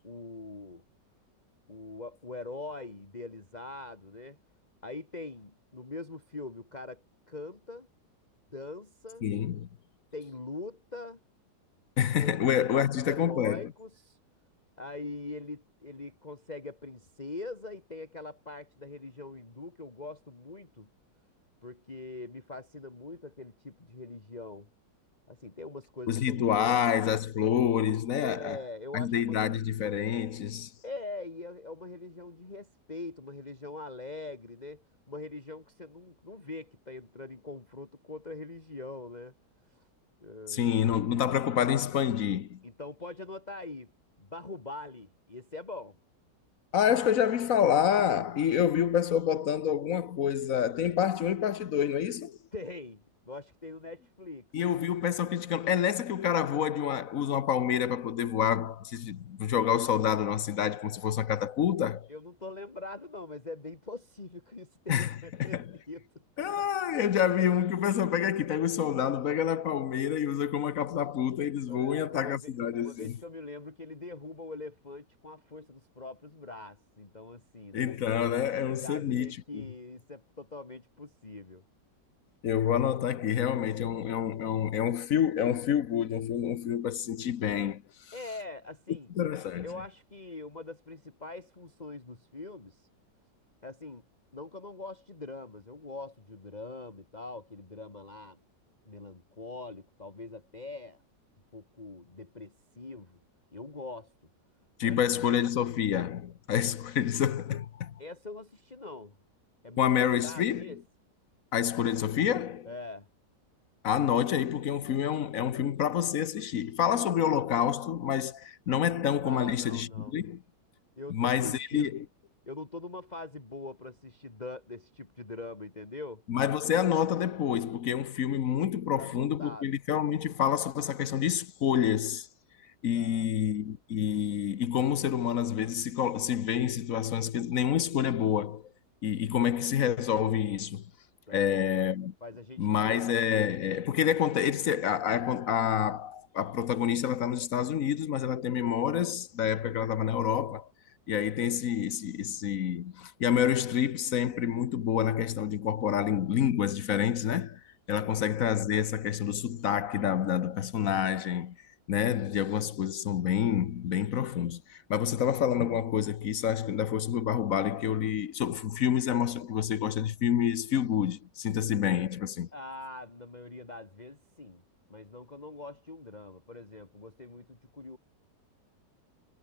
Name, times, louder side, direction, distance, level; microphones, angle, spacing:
voice 1, 0.0-0.8 1.7-4.4 4.8-7.9 8.5-9.3 10.1-11.2 12.2-14.2 14.8-20.9 21.6-24.7 25.3-26.8 28.2-29.4 30.8-39.3 39.7-39.8 40.2-40.7 42.6-43.9 44.2-46.0 52.5-54.5 62.1-65.6 65.9-66.1 71.7-78.0 78.6-81.6 88.1-89.1 89.6-92.9 93.6-94.0 94.3-98.4 98.9-101.0 101.5-103.2 103.5-104.1 104.8-105.4 108.0-109.2 109.6-110.8 112.7-113.1 119.2-120.2 121.0-121.9 122.5-126.2 129.0-129.7 132.9-133.3 141.3-141.7 142.2-143.4 158.0-158.3 172.5-174.6 174.9-178.0, left 3 dB, 25° left, 2.3 m, -43 dB
voice 2, 9.2-9.7 12.0-13.7 26.1-28.6 28.9-30.7 40.5-42.6 46.7-52.4 54.5-62.1 64.9-65.7 66.4-73.2 77.7-79.6 82.4-87.8 89.2-89.7 104.8-108.0 109.8-110.7 111.5-112.7 113.8-120.4 121.1-122.0 126.3-132.3 132.8-138.7 139.0-140.9 141.3-142.1 142.6-150.7 151.1-157.6 157.9-161.6 161.9-172.5, left 9 dB, 55° left, 1.2 m, -28 dB
omnidirectional pair, 1.9 m